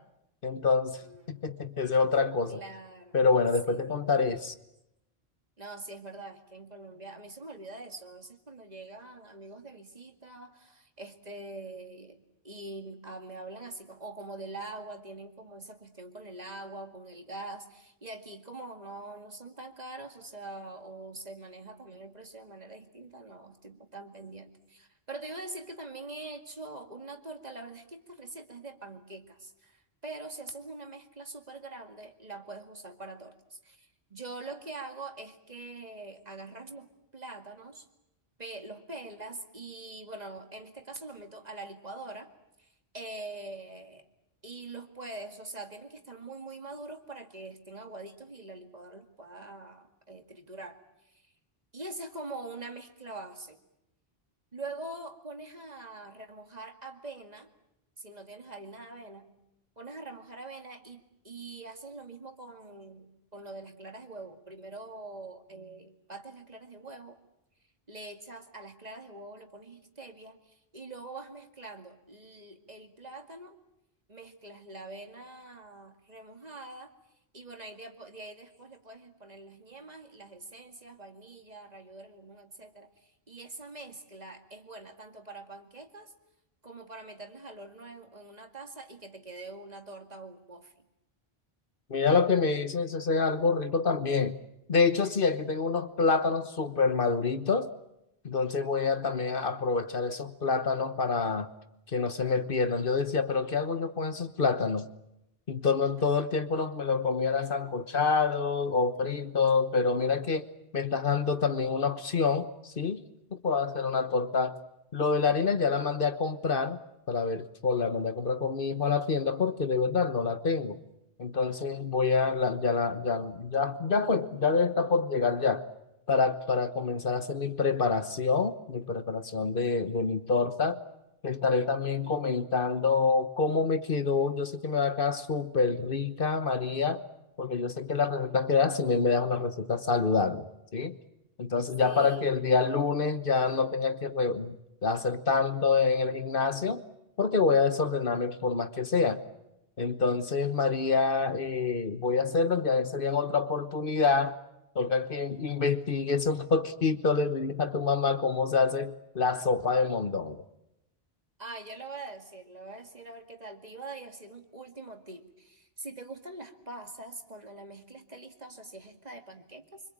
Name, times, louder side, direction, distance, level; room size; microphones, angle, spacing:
voice 1, 0.4-1.0 1.3-2.6 3.1-4.5 91.9-94.4 94.7-97.7 98.2-101.5 101.9-104.9 105.5-110.5 110.7-113.0 113.3-114.6 114.9-116.8 117.1-120.8 121.2-125.6 126.1-130.8 131.2-137.0 137.4-140.5 140.7-141.0 141.4-144.5 144.8-146.8 147.2-149.2 149.8-154.3 154.7-160.4, left 4 dB, 60° left, 1.3 m, -27 dB
voice 2, 1.0-1.5 2.5-3.2 3.7-4.0 5.6-37.9 38.4-42.3 42.6-44.0 44.4-51.3 51.7-53.6 54.5-57.5 58.0-59.3 59.8-67.2 67.9-73.6 74.1-76.9 77.3-86.1 86.6-90.7 105.8-106.1 141.8-142.5 161.4-169.8, right 2 dB, 40° right, 2.3 m, -44 dB
26.0 x 25.0 x 8.8 m
omnidirectional pair, 1.1 m